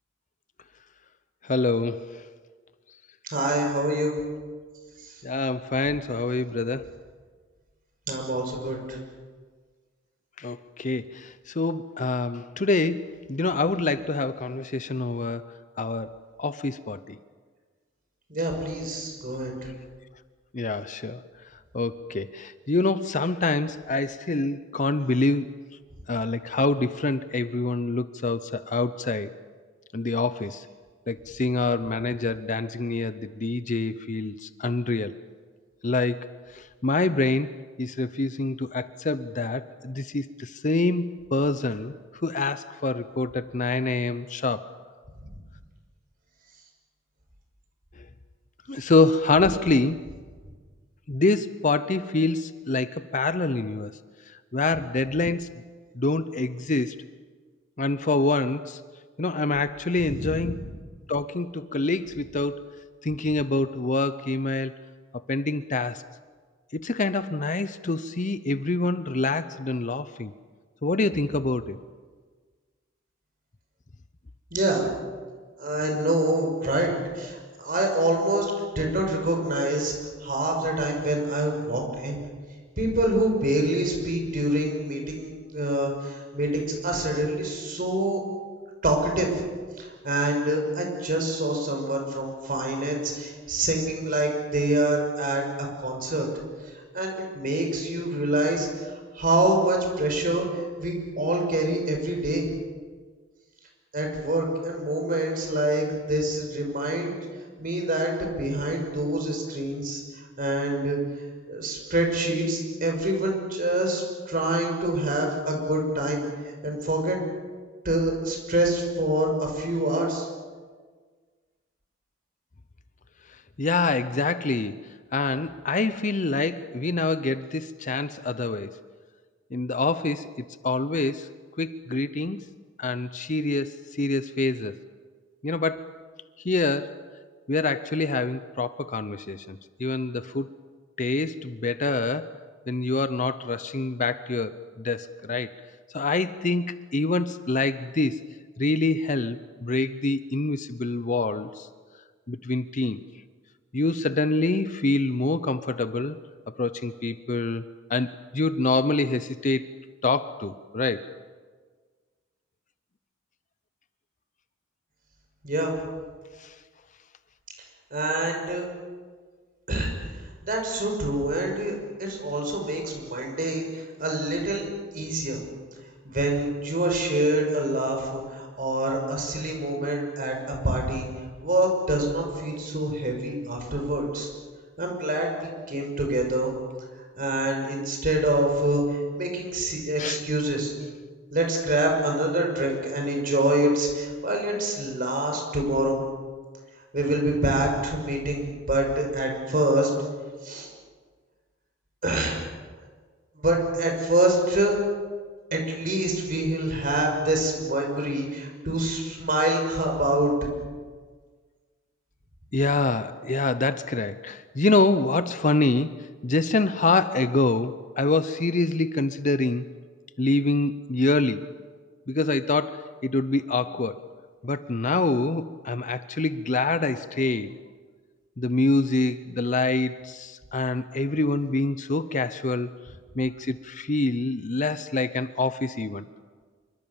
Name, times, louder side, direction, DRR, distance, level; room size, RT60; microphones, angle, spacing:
voice 1, 1.4-2.2 5.2-6.9 10.4-15.5 15.8-17.2 20.5-21.2 21.7-25.6 26.1-29.3 29.9-30.7 31.1-35.1 35.8-36.3 36.5-41.9 42.2-44.7 48.7-50.0 51.1-53.9 54.5-55.5 55.9-57.0 57.8-58.8 59.2-60.7 61.1-62.7 63.0-64.7 65.3-66.0 66.7-70.3 70.8-71.8 123.6-128.7 129.5-131.3 131.6-132.4 132.8-134.7 135.4-135.8 136.4-137.0 137.5-140.5 141.0-142.3 142.7-145.5 145.9-148.3 148.6-151.7 152.3-153.0 153.7-156.2 156.5-159.7 160.0-161.1 166.4-166.5 190.0-190.2 212.5-219.6 220.2-221.5 222.1-224.0 224.4-227.5 228.4-232.7 233.1-236.1, left 3 dB, 40° left, 14 dB, 0.7 m, -26 dB
voice 2, 3.3-4.2 5.0-5.1 8.1-9.0 18.3-19.5 45.2-45.3 60.0-60.6 74.5-74.9 75.6-79.9 80.2-82.2 82.8-88.2 88.8-89.3 89.8-95.4 95.8-96.3 96.9-98.7 99.1-102.5 103.9-107.1 107.6-110.0 110.4-111.0 111.5-116.2 116.6-117.2 117.8-120.3 165.4-165.7 167.9-168.7 169.7-169.9 170.4-174.6 174.9-175.4 176.0-181.1 181.4-184.3 184.8-185.3 185.7-186.5 187.2-190.7 191.3-196.0 196.9-199.9 200.4-200.7 202.0-202.4 203.4-204.8 205.5-210.3, right 1 dB, 45° right, 3 dB, 6.0 m, -26 dB
27.0 x 24.0 x 7.2 m, 1.5 s
head